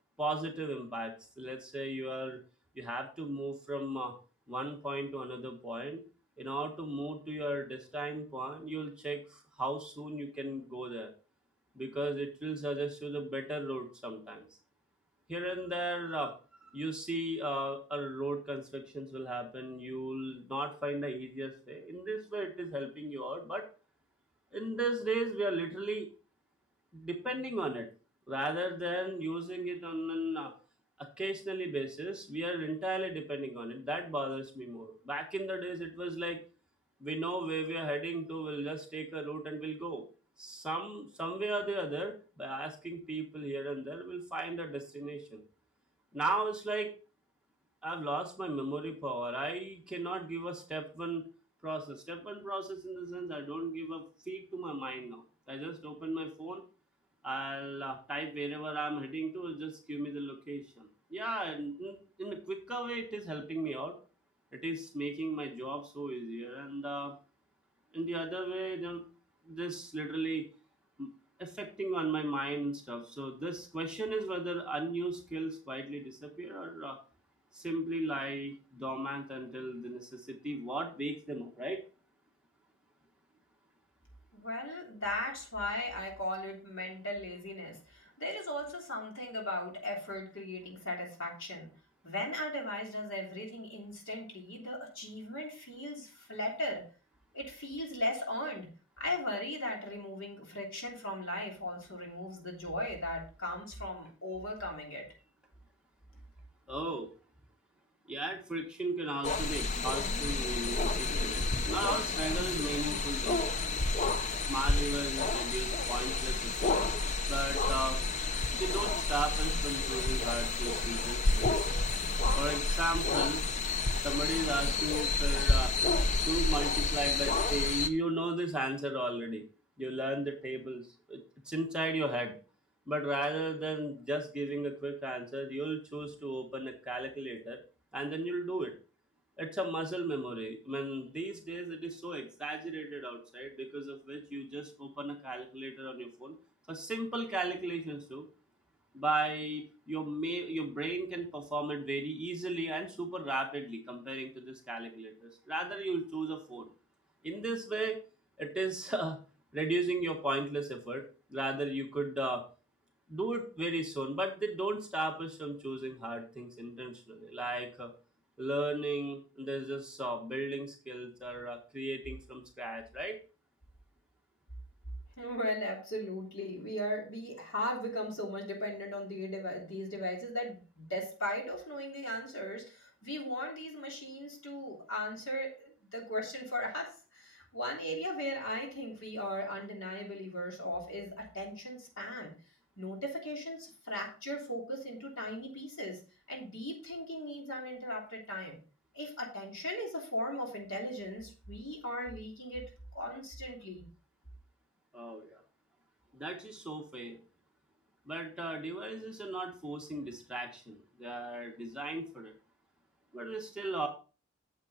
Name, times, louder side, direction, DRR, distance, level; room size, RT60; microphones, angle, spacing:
voice 1, 0.2-2.4 2.7-4.1 4.5-6.0 6.4-11.1 11.7-14.5 15.3-16.3 16.7-23.6 24.5-26.1 26.9-27.9 28.3-30.5 31.0-36.4 37.0-40.0 40.4-45.4 46.1-46.9 47.8-51.2 51.6-56.6 57.2-63.9 64.5-67.1 67.9-69.0 69.5-70.4 71.0-71.1 71.4-77.0 77.5-81.8 106.7-107.1 108.1-113.4 114.5-116.8 117.2-118.0 118.5-121.6 122.4-123.5 123.9-125.8 126.2-129.5 129.8-132.4 132.9-137.6 137.9-138.7 139.4-146.4 146.7-148.3 148.9-156.7 157.2-158.0 158.4-159.2 159.5-161.0 161.3-162.4 163.1-167.9 168.4-173.2 204.9-205.4 206.1-207.2 208.1-212.3 213.1-213.9, right 1 dB, 5° right, 1 dB, 1.4 m, -36 dB
voice 2, 84.3-91.7 92.0-96.9 97.3-98.7 99.0-105.1 175.2-192.3 192.8-196.0 196.3-198.6 198.9-202.7 202.9-203.8, left 1 dB, 80° left, 1 dB, 3.2 m, -38 dB
sound 1, 109.2-127.9, left 3 dB, 35° left, 0.6 m, -30 dB
8.7 x 7.5 x 4.2 m, 0.35 s
head